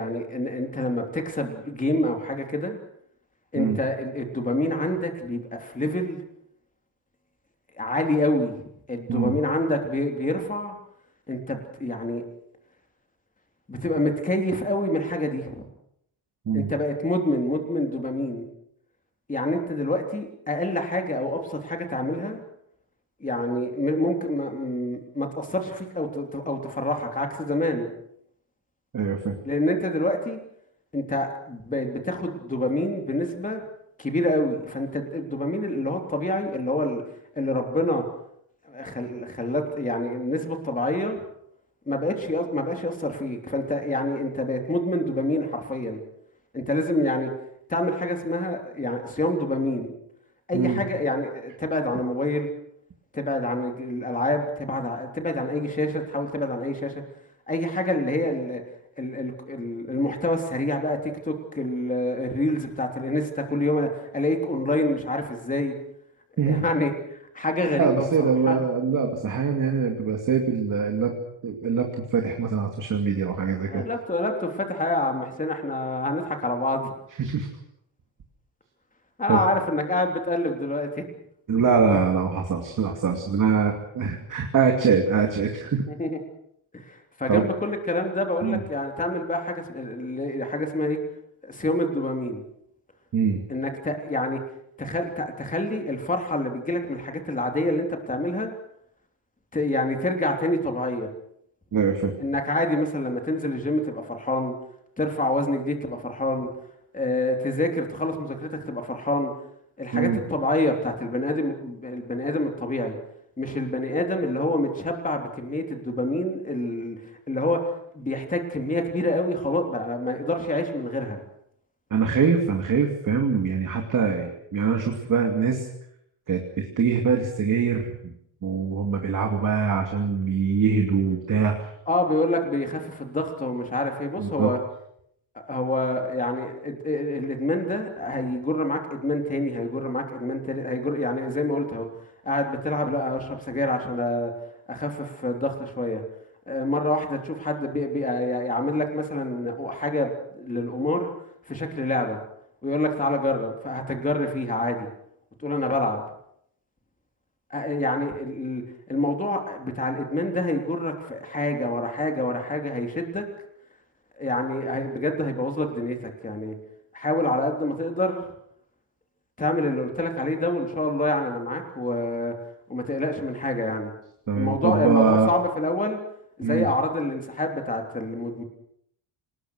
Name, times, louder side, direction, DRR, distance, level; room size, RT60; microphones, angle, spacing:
voice 1, 0.0-2.8 3.5-6.2 7.8-8.5 8.9-10.7 11.3-12.3 13.7-15.6 16.5-18.5 19.3-22.4 23.2-27.9 29.4-30.4 30.9-33.6 34.0-37.0 37.4-38.0 38.6-41.2 41.9-46.0 46.5-47.3 47.7-49.9 50.5-52.5 53.1-57.0 57.5-58.6 59.0-65.7 66.4-68.6 73.7-76.9 79.2-81.0 85.9-86.2 86.7-91.0 91.4-92.4 93.5-94.4 94.8-98.5 99.5-101.1 102.2-104.5 105.0-106.5 106.9-109.3 109.8-112.9 113.4-117.0 117.3-117.6 117.9-121.2 131.9-134.6 135.5-141.9 142.2-144.3 144.7-146.0 146.5-150.1 150.4-151.1 151.5-152.2 152.6-154.9 155.4-156.0 157.5-158.6 158.9-163.2 164.2-166.5 166.9-168.2 169.4-172.3 172.7-173.9 174.3-176.0 176.4-178.4, left 1 dB, 15° left, 4 dB, 3.4 m, -27 dB
voice 2, 28.9-29.4 50.5-50.8 66.4-66.6 67.8-71.2 71.4-73.8 77.2-77.5 79.3-79.4 81.5-85.8 87.3-87.5 88.4-88.6 93.1-93.4 101.7-102.1 109.9-110.2 121.9-125.7 126.3-128.1 128.4-131.7 134.2-134.5 174.3-175.4 176.4-176.7, right 6 dB, 40° right, 2 dB, 2.7 m, -23 dB
27.5 x 20.0 x 6.4 m, 0.72 s
wide cardioid pair, 180°, 48 cm